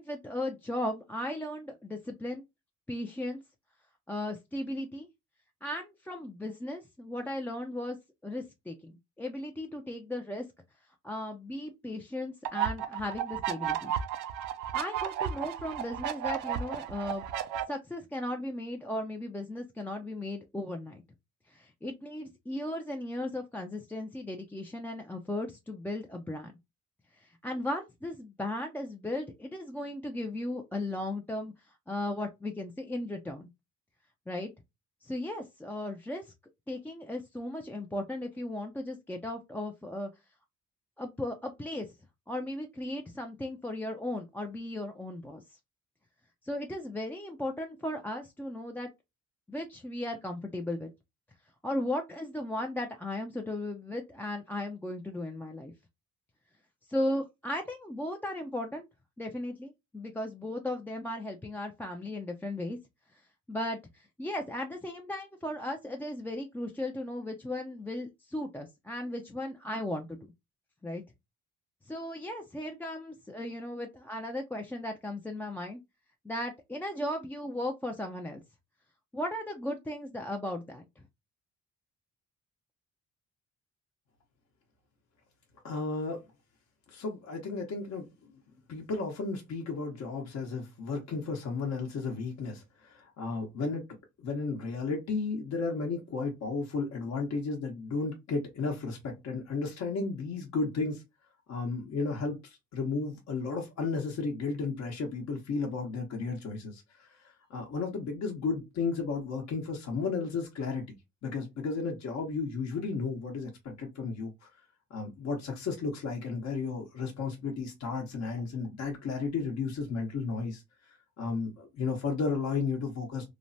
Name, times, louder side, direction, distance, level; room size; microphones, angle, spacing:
voice 1, 0.0-2.4 2.9-3.4 4.1-5.1 5.6-8.0 8.2-10.5 11.0-13.9 14.7-17.3 17.7-21.0 21.5-26.5 27.2-33.5 34.3-34.5 35.0-36.3 36.7-40.1 41.0-41.9 42.3-45.4 46.4-48.9 49.5-50.9 51.6-55.7 56.9-58.8 59.2-62.8 63.5-70.2 70.8-71.0 71.9-75.8 76.2-78.4 79.1-81.0, left 1 dB, 5° left, 0.3 m, -36 dB
sound 1, 12.4-17.6, right 10 dB, 85° right, 0.5 m, -33 dB
voice 2, 85.6-86.3 86.9-88.4 88.7-93.9 94.2-101.0 101.5-107.2 107.5-110.8 111.2-114.5 114.9-120.6 121.2-123.2, left 4 dB, 60° left, 0.8 m, -33 dB
3.2 x 2.0 x 2.6 m
cardioid pair, 90°, 30 cm